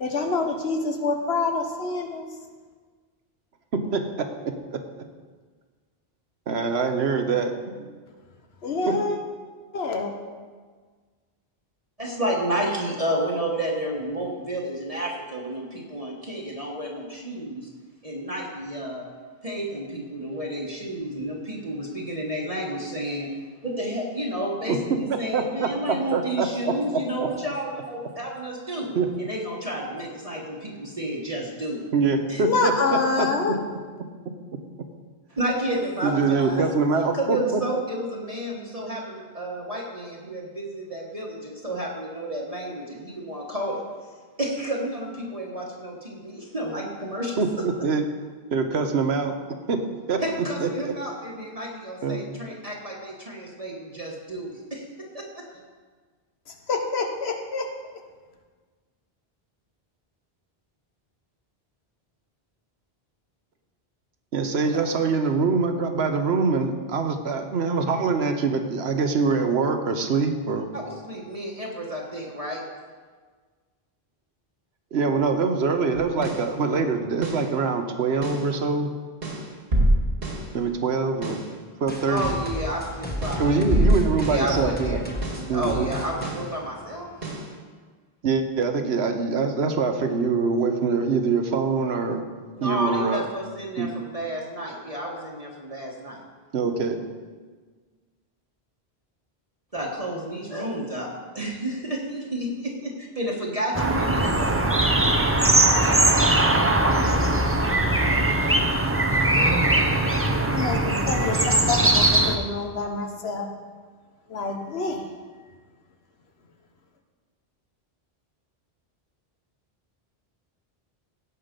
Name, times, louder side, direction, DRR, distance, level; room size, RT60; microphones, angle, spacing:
voice 1, 0.0-2.3 8.6-9.2 9.7-10.1 32.4-33.6 56.7-57.7 110.5-113.5 114.3-115.1, left 3 dB, 85° left, 4 dB, 1.4 m, -26 dB
voice 2, 3.7-4.8 6.5-7.8 8.9-9.0 24.7-24.8 25.1-26.5 28.9-29.1 31.9-33.6 36.0-37.6 47.4-47.5 47.8-48.0 48.5-49.4 49.7-49.8 50.1-50.2 50.6-50.9 52.0-52.4 64.3-70.7 74.9-78.9 80.5-81.4 81.8-82.3 83.4-85.0 85.5-85.9 88.2-92.3 92.6-93.3 93.8-93.9 96.5-97.0, right 4 dB, 90° right, 7 dB, 1.2 m, -24 dB
voice 3, 12.0-17.7 18.0-19.1 19.4-23.3 23.6-31.8 32.3-32.4 35.3-36.7 37.1-43.8 44.4-47.4 47.8-47.9 50.2-54.8 55.1-55.6 64.7-64.8 70.7-72.6 82.1-83.9 84.3-85.0 85.5-87.1 92.6-96.2 99.7-101.1 101.3-104.8, right 1 dB, 35° right, -3 dB, 1.4 m, -31 dB
sound 1, 76.0-76.5 77.2-77.5 78.2-78.5 79.2-80.5 81.2-81.5 82.2-82.5 83.2-84.5 85.2-85.5 86.2-86.5 87.2-87.5, right 1 dB, 65° right, 2.2 m, -25 dB
sound 2, 81.9-87.3, left 1 dB, 10° left, 1.4 m, -33 dB
sound 3, 103.7-112.4, right 1 dB, 15° right, 0.7 m, -20 dB
16.5 x 5.9 x 5.2 m, 1.5 s
omnidirectional pair, 1.0 m